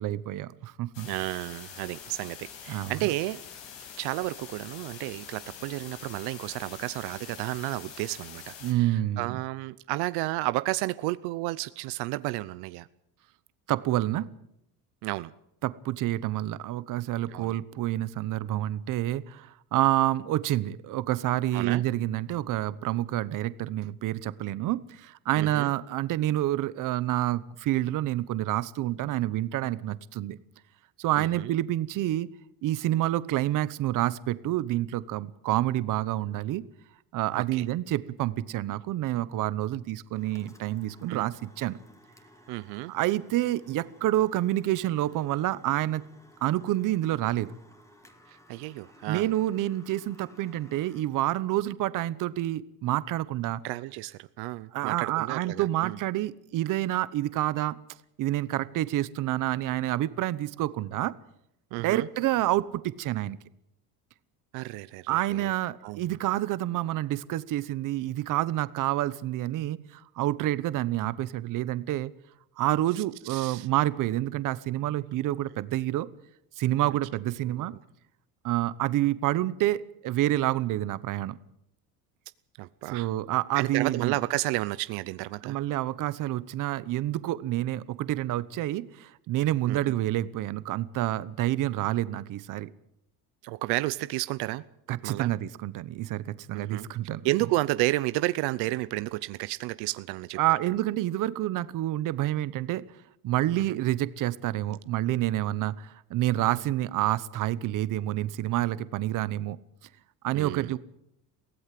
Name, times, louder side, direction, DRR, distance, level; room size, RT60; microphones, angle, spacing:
voice 1, 0.0-1.1 2.7-2.9 8.6-9.4 13.7-14.3 15.6-30.4 31.0-32.3 32.6-36.6 37.1-41.8 42.9-46.0 46.4-47.5 49.1-53.6 54.7-57.8 58.2-61.1 61.8-63.4 65.1-72.1 72.6-76.1 76.6-77.7 78.4-81.4 82.9-84.2 85.4-92.7 94.9-97.2 100.4-102.8 103.2-109.6 110.2-110.8, right 14 dB, 55° right, 17 dB, 1.0 m, -28 dB
sound 1, 0.9-8.7, left 8 dB, 75° left, 5.6 m, -45 dB
voice 2, 1.0-3.4 4.0-12.9 15.0-15.3 17.3-17.6 21.5-21.8 25.4-25.7 31.2-31.6 37.4-37.7 41.1-41.3 42.5-42.9 48.3-49.3 53.6-56.0 61.7-62.1 64.5-65.5 65.8-66.1 72.9-73.0 73.3-73.7 77.7-77.8 82.6-83.1 83.5-85.6 89.7-89.9 93.4-94.6 95.0-95.3 96.5-96.9 97.2-100.4 103.7-103.8 110.3-110.8, right 19 dB, 80° right, 15 dB, 0.8 m, -32 dB
sound 2, 40.0-51.0, equal, 10° left, 2.5 m, -57 dB
23.5 x 16.5 x 7.7 m, 0.79 s
cardioid pair, 140°, 38 cm